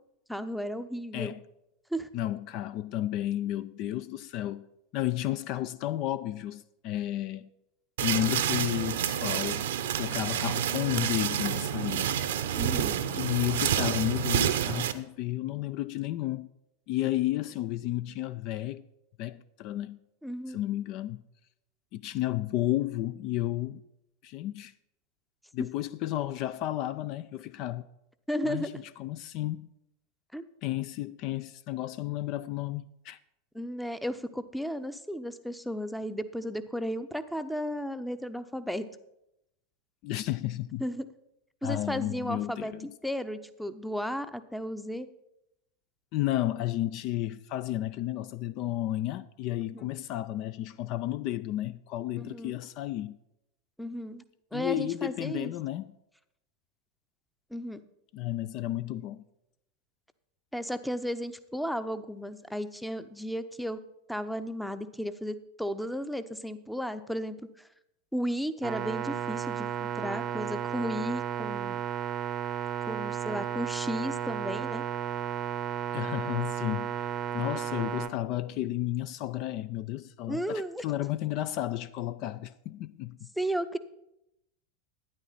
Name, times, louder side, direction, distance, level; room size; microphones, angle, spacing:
voice 1, 0.3-1.3 1.9-2.1 12.5-13.0 20.2-20.6 28.3-28.7 30.3-30.4 33.5-38.9 40.8-41.1 41.6-45.1 49.7-49.9 52.2-52.6 53.8-54.2 54.5-55.5 57.5-57.8 60.5-63.8 64.1-67.4 68.1-71.8 72.9-74.8 80.3-80.8 83.4-83.8, equal, ahead, 0.7 m, -34 dB
voice 2, 2.1-4.7 4.9-7.5 8.0-9.7 10.0-12.1 13.1-16.5 16.9-18.8 19.2-20.0 20.5-21.2 21.9-23.8 24.2-24.7 25.5-27.9 28.4-28.7 29.0-29.6 30.6-33.2 40.0-40.8 41.6-42.9 46.1-53.2 54.5-55.9 58.1-59.2 75.9-77.1 77.3-83.2, left 14 dB, 50° left, 0.4 m, -32 dB
sound 1, 8.0-14.9, right 9 dB, 65° right, 0.7 m, -29 dB
sound 2, 68.6-78.1, right 9 dB, 35° right, 0.7 m, -33 dB
12.0 x 10.0 x 4.1 m
figure-of-eight pair, 90°, 0 cm